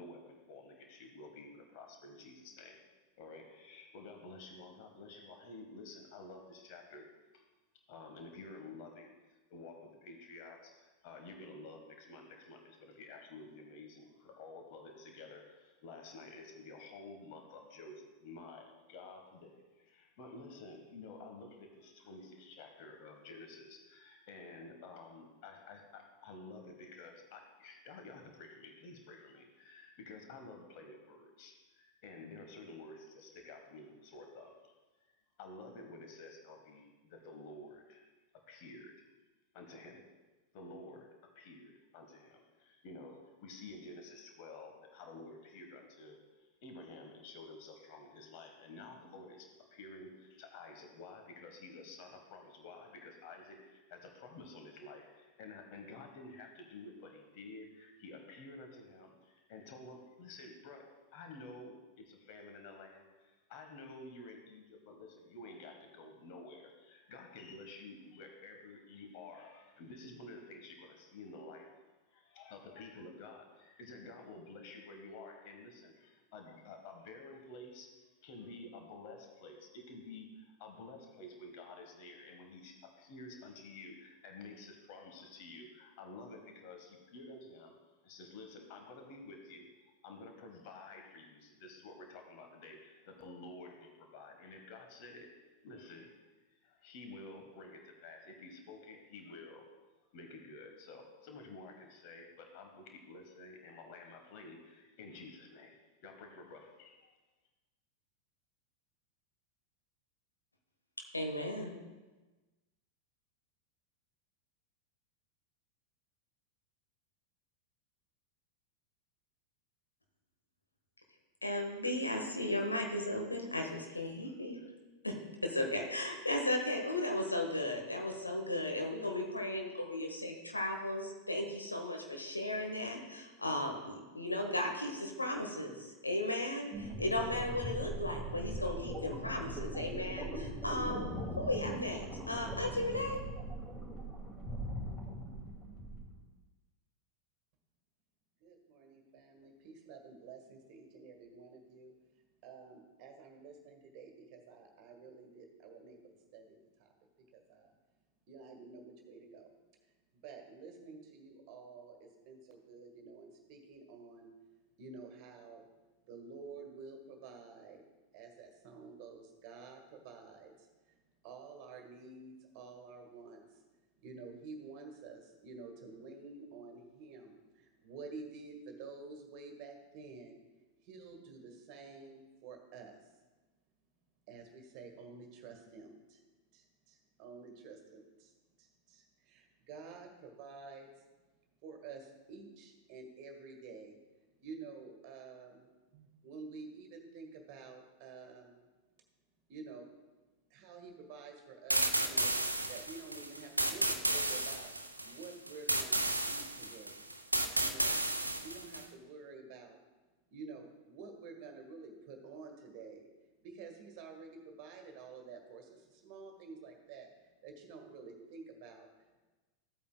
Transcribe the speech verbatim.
No weapon formed against you will be able to prosper in Jesus' name. All right. Well, God bless you all. God bless you all. Hey, listen, I love this chapter. Um, and if you're loving the walk with the Patriots, uh, you're going to love next month. Next month is going to be absolutely amazing. We put all of it together last night. It's going to be a whole month of Joseph. My God, today. But listen, you know, I'm looking at this twenty-sixth chapter of Genesis, and um, I, I, I I love it because I, y'all, y'all have to pray for me. Please pray for me, because I love to play with words. And there are certain words that just stick out to me from a sore thumb. I love it when it says, L B, that the Lord appeared unto him. The Lord appeared unto him. You know, we see in Genesis twelve that how the Lord appeared unto Abraham and showed himself strong in his life. And now the Lord is appearing to Isaac. Why? Because he's a son of promise. Why? Because Isaac has a promise on his life. And, uh, and God didn't have to do it, but he did. He appeared unto him and told him, listen, bro, I know it's a famine in the land. I know you're in Egypt, but listen, you ain't got to go nowhere. God can bless you wherever you are. And this is one of the things you're going to see in the life of the people of God, is that God will bless you where you are. And listen, a, a, a barren place can be a blessed place. It can be a blessed place when God is there and when he appears unto you and makes his promises to you. I love it because he appeared unto him and says, listen, I'm going to be with you. I'm going to provide for you. So this is what we're talking about today, that the Lord will provide. And if God said it, listen, he will bring it to pass. If he spoke it, he will make it good. So, so much more I can say, but I'm going to keep listening and I'm going to land my plane in Jesus' name. Y'all pray for a brother. Amen. L B, I see your mic is open. I just can't hear you. It's okay. That's okay. Oh, that was so good. That was so good. And we're going to be praying over your safe travels. Thank you so much for sharing that. Um, you know, God keeps his promises. Amen. It don't matter what it look like, but he's going to keep them promises. Amen. Um, who we have next? Uh, Auntie Renee? Good morning, family. Peace, love, and blessings to each and every one of you. Um, as I'm listening today, because I, I really did, I wasn't able to study the topic because I, you know, I didn't know which way to go. But listening to you all, it's been so good, you know, and speaking on, you know, how the Lord will provide, as that song goes, God provides all our needs, all our wants. You know, he wants us, you know, to lean on him. What he did for those way back then, he'll do the same for us. As we say, only trust him. Only trust him. God provides for us each and every day. You know, um, when we even think about, um, you know, how he provides for us, you know, that we don't even have to really worry about what we're going to eat today. You know, we don't have to worry about, you know, what we're going to really put on today, because he's already provided all of that for us. It's the small things like that that you don't really think about.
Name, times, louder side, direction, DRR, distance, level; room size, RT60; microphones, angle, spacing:
voice 1, 0.0-2.9 3.2-7.5 7.9-34.7 35.0-38.1 38.3-39.0 39.5-40.1 40.5-41.1 41.3-71.7 72.1-89.7 90.0-99.8 100.1-107.2, left 3 dB, 45° left, 4 dB, 1.3 m, -51 dB
voice 2, 111.1-111.8 121.4-124.6 125.0-125.1 125.4-143.2, left 1 dB, 80° left, 3 dB, 1.3 m, -35 dB
sound 1, 136.7-146.1, right 1 dB, 5° left, 2.4 m, -41 dB
voice 3, 148.4-151.9 152.4-156.9 157.3-157.7 158.3-159.5 160.1-164.3 164.8-165.7 166.0-167.8 168.1-171.0 171.2-173.6 173.9-180.4 180.8-183.1 184.3-186.2 186.5-188.3 188.6-190.9 191.6-193.9 194.4-198.6 199.5-199.9 200.5-202.4 202.7-204.7 205.0-207.0 207.6-208.0 208.4-209.8 210.3-213.1 213.4-218.9, right 4 dB, 45° right, 3 dB, 1.5 m, -50 dB
sound 2, 201.7-208.8, right 1 dB, 85° right, 0.6 m, -33 dB
14.5 x 8.5 x 2.2 m, 1.2 s
figure-of-eight pair, 90°, 0 cm